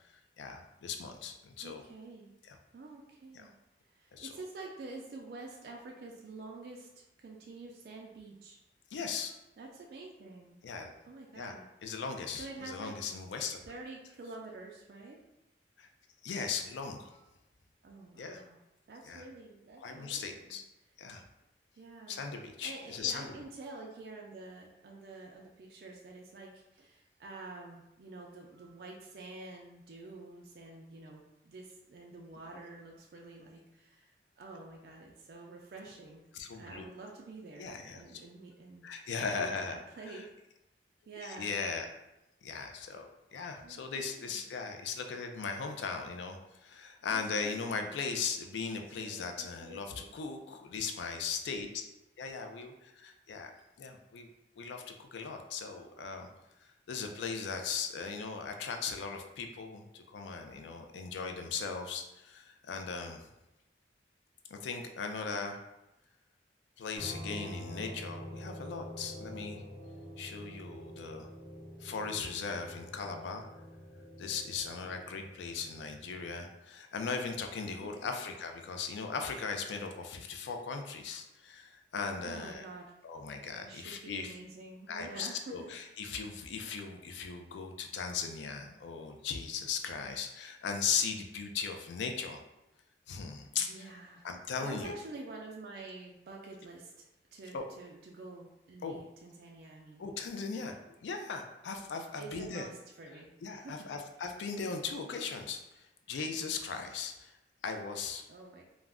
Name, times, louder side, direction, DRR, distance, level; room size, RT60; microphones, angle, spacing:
voice 1, 0.1-1.8 2.5-2.6 3.3-3.5 4.1-4.3 8.9-9.3 10.6-10.9 11.3-11.6 11.8-13.6 15.8-15.9 16.2-17.1 18.2-18.4 19.0-19.2 19.8-20.6 21.0-21.2 22.1-23.3 32.5-32.6 36.3-36.8 37.6-38.2 38.8-39.8 40.1-40.2 41.4-41.9 42.4-51.9 52.2-53.5 53.8-54.3 54.6-56.3 56.6-63.3 64.5-65.6 66.8-69.6 70.2-71.3 71.8-73.5 74.2-82.6 83.0-84.4 84.9-92.4 93.1-93.9 94.2-94.9 97.5-97.7 98.8-99.0 100.0-100.7 101.0-102.7 103.4-108.2, left 5 dB, 90° left, 4 dB, 0.4 m, -38 dB
voice 2, 1.6-2.3 2.7-3.5 3.9-8.6 9.6-10.6 11.1-11.6 12.4-12.9 13.7-15.2 17.8-18.6 18.9-20.6 21.7-22.2 22.6-36.3 36.5-38.9 39.2-40.3 41.1-41.6 43.6-44.4 47.1-47.9 48.7-50.1 77.8-78.2 82.2-82.9 83.6-85.7 93.4-94.3 94.6-97.1 97.3-100.1 100.5-100.8 102.2-103.9 108.3-108.6, right 3 dB, 60° right, -1 dB, 0.3 m, -48 dB
sound 1, 67.0-76.5, equal, 45° left, 0.9 m, -46 dB
2.4 x 2.0 x 3.4 m, 0.95 s
head